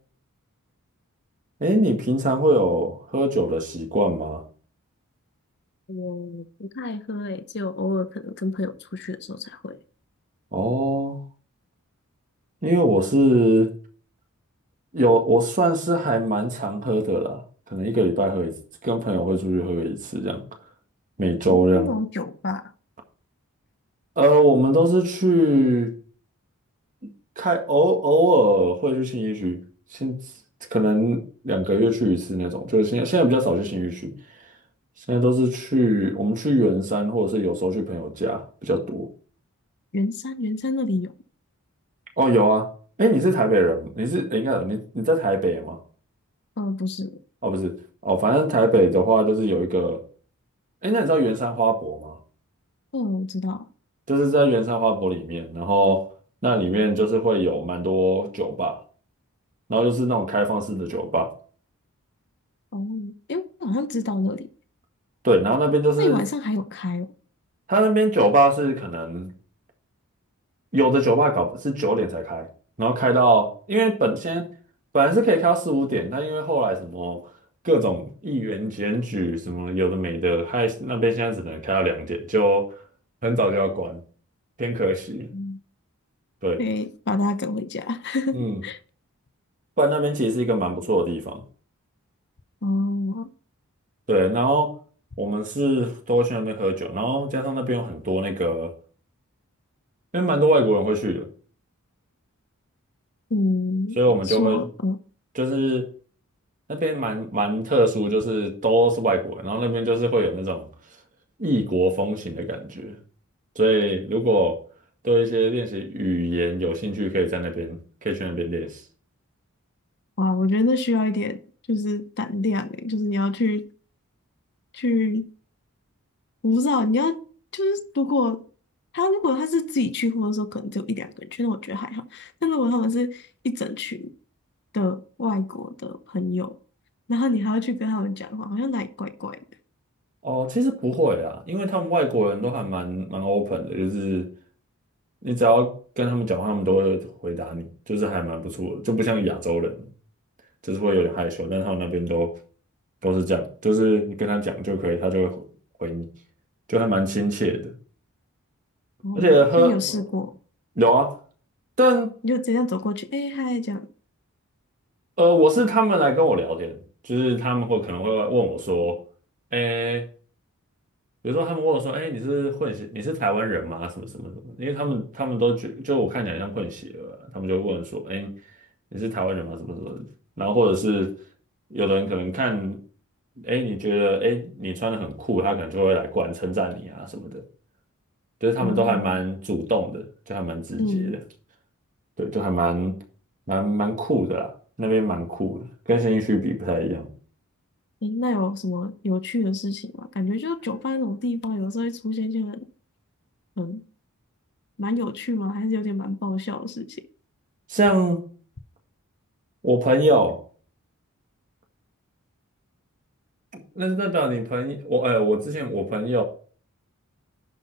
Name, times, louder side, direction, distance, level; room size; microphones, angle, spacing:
voice 1, 1.6-4.4 10.5-11.2 12.6-13.7 14.9-17.4 17.7-18.6 18.8-20.4 21.2-21.9 24.2-25.9 27.4-29.6 29.9-30.1 30.7-34.1 35.1-39.1 42.2-42.7 43.0-45.8 47.4-47.7 48.0-50.0 50.8-52.2 54.1-56.0 56.4-58.8 59.7-61.3 65.2-66.2 67.7-69.3 70.7-72.5 72.8-74.5 74.9-77.2 77.6-82.6 83.2-84.0 84.6-85.3 86.4-86.6 88.3-88.6 89.8-91.4 94.1-94.7 95.2-98.7 100.1-101.2 104.0-104.6 105.4-105.8 106.7-110.7 111.4-113.0 113.6-114.6 115.0-118.8 140.2-144.3 145.2-145.7 146.0-149.9 150.6-152.3 153.0-155.3 155.8-156.1 156.7-157.7 159.2-160.0 160.8-161.1 161.8-162.1 165.2-166.8 167.0-169.0 169.5-170.0 171.2-178.3 178.9-180.0 180.4-181.1 181.7-182.8 183.4-187.4 188.4-191.2 192.2-192.9 193.5-194.5 194.8-197.1 207.7-208.2 209.6-210.4 213.5-216.2, right 1 dB, 35° right, 1.8 m, -22 dB
voice 2, 5.9-9.8 21.4-22.6 39.9-41.1 46.6-47.2 52.9-53.6 62.7-64.5 66.0-67.1 85.3-85.6 86.6-88.8 92.6-93.3 103.3-104.0 104.3-105.0 120.2-121.4 121.7-123.6 124.7-125.3 126.4-127.2 127.5-128.4 128.9-134.1 134.7-136.6 137.1-139.4 159.0-160.3 162.2-163.9 188.6-189.2 190.8-191.2 198.0-202.7 203.6-203.8 204.8-207.0, left 2 dB, 50° left, 0.7 m, -26 dB
11.0 x 5.6 x 4.1 m
head